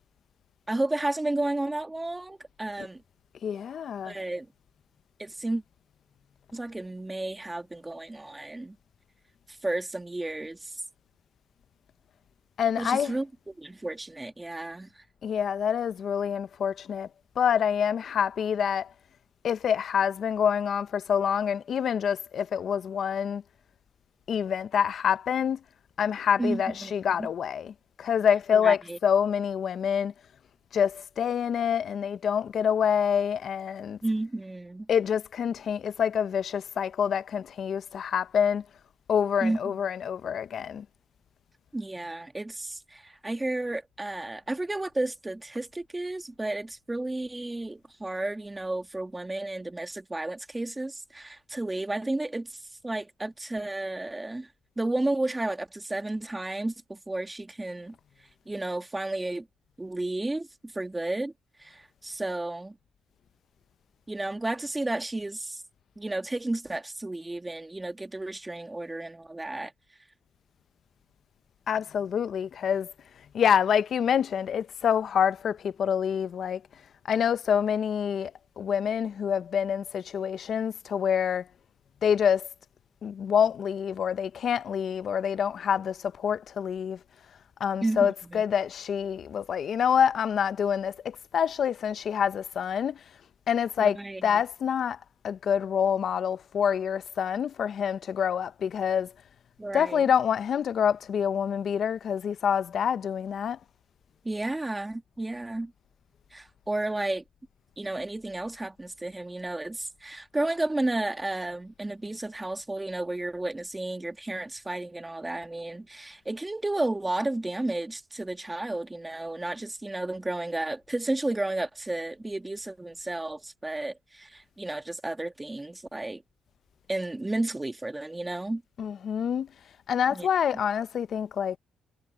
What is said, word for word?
I hope it hasn't been going on that long. Um, Yeah. but it seems like it may have been going on for some years, And which is I, really, really unfortunate. Yeah. yeah, that is really unfortunate. But I am happy that if it has been going on for so long, and even just if it was one event that happened, I'm happy that she got Mhm. away. Because I feel like Right. so many women just stay in it and they don't get away. And hmm it just continue it's like a vicious cycle that continues to happen over and hmm over and over again. Yeah, it's I hear uh I forget what the statistic is, but it's really hard, you know, for women in domestic violence cases to leave. I think that it's like up to the woman will try like up to seven times before she can, you know, finally leave for good. So, you know, I'm glad to see that she's, you know, taking steps to leave and, you know, get the restraining order and all that. Absolutely, because, yeah, like you mentioned, it's so hard for people to leave. Like, I know so many women who have been in situations to where they just won't leave, or they can't leave, or they don't have the support to leave. Um, so it's good Mhm. that she was like, you know what, I'm not doing this, especially since she has a son. And it's like, Right. that's not a good role model for your son for him to grow up, because definitely Right. don't want him to grow up to be a woman beater because he saw his dad doing that. Yeah, yeah. Or like, you know, anything else happens to him, you know, it's growing up in a um an abusive household, you know, where you're witnessing your parents fighting and all that. I mean, it can do a lot of damage to the child, you know, not just, you know, them growing up, potentially growing up to be abusive themselves, but, you know, just other things like and mentally for them, you know? And that's Yeah. why I honestly think like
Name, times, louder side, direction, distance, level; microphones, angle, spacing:
voice 1, 0.7-3.0 4.1-4.5 5.2-5.6 6.5-8.8 9.5-10.8 12.8-13.3 13.6-15.0 26.4-27.3 28.5-29.0 34.0-34.9 39.4-39.8 41.7-54.5 54.8-57.9 58.5-59.5 59.8-61.3 61.6-62.8 64.1-65.6 66.0-69.7 87.8-88.4 93.8-94.4 99.6-100.0 104.2-105.7 106.3-107.2 107.8-126.2 126.9-128.6 130.1-130.3, right 2 dB, 15° right, 2.0 m, -32 dB
voice 2, 3.4-4.1 12.6-13.1 15.2-17.1 17.4-18.9 19.4-23.4 24.3-25.6 26.0-27.7 28.0-30.1 30.7-34.0 34.9-38.6 39.1-40.8 71.7-72.9 73.3-76.6 77.1-81.5 82.0-82.5 83.0-87.0 87.6-93.0 93.5-95.0 95.2-99.1 99.7-103.6 128.8-129.5 129.9-131.6, left 8 dB, 60° left, 0.7 m, -26 dB
cardioid pair, 90°, 0 cm